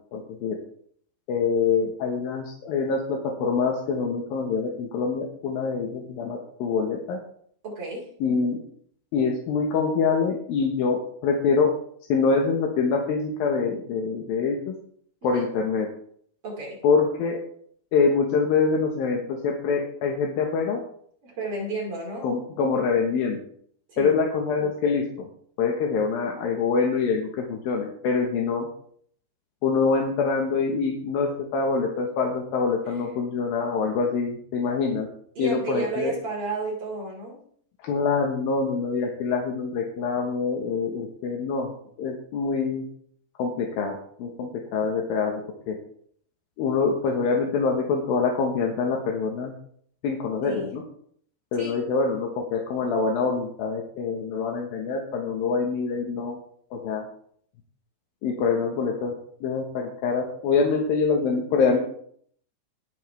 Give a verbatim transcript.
porque sí, eh, hay unas, hay unas plataformas que son muy conocidas aquí en Colombia, una de ellas se llama Tu Boleta Ok, y, y es muy confiable y yo prefiero, si no es en la tienda física de, de, de ellos, por ujú, internet, ok. porque eh, muchas veces en los eventos siempre hay gente afuera Revendiendo, ¿no? como, como revendiendo. Pero Sí, la cosa es que listo, puede que sea una, algo bueno y algo que funcione, pero si no, uno va entrando y, y no es que esta boleta es falsa, esta boleta no funciona o algo así, ¿te imaginas? y Y uno aunque por ya lo ejemplo, hayas pagado y todo, ¿no? claro, no, no, no, y aquí le hacen un reclamo, o, o que no, es muy complicado, muy complicado ese pedazo, porque uno pues obviamente lo hace con toda la confianza en la persona sin conocerla, Sí, ¿no? Pero uno sí, dice, bueno, uno confía como en la buena voluntad de que no lo van a engañar, cuando uno va y mira y no, o sea, y por ahí unas boletas de esas tan caras, obviamente ellos las venden por allá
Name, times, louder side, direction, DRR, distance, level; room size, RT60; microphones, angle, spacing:
voice 1, 0.1-0.6 1.3-7.2 8.2-8.6 9.1-11.7 12.1-14.7 15.2-15.9 16.8-17.4 17.9-20.8 22.2-23.4 24.0-25.3 25.6-28.7 29.6-35.1 35.4-36.1 37.8-41.7 42.0-42.9 43.4-45.8 46.6-49.5 50.0-50.8 51.5-56.4 56.7-57.1 58.2-59.1 59.4-61.8, left 5 dB, 75° left, 1 dB, 3.0 m, -25 dB
voice 2, 7.6-8.1 15.2-15.5 16.4-16.8 21.2-22.3 23.9-24.1 32.8-33.2 35.4-37.4 50.4-50.8 51.6-51.7, right 3 dB, 40° right, -2 dB, 3.1 m, -32 dB
21.0 x 7.5 x 3.4 m, 0.63 s
omnidirectional pair, 4.3 m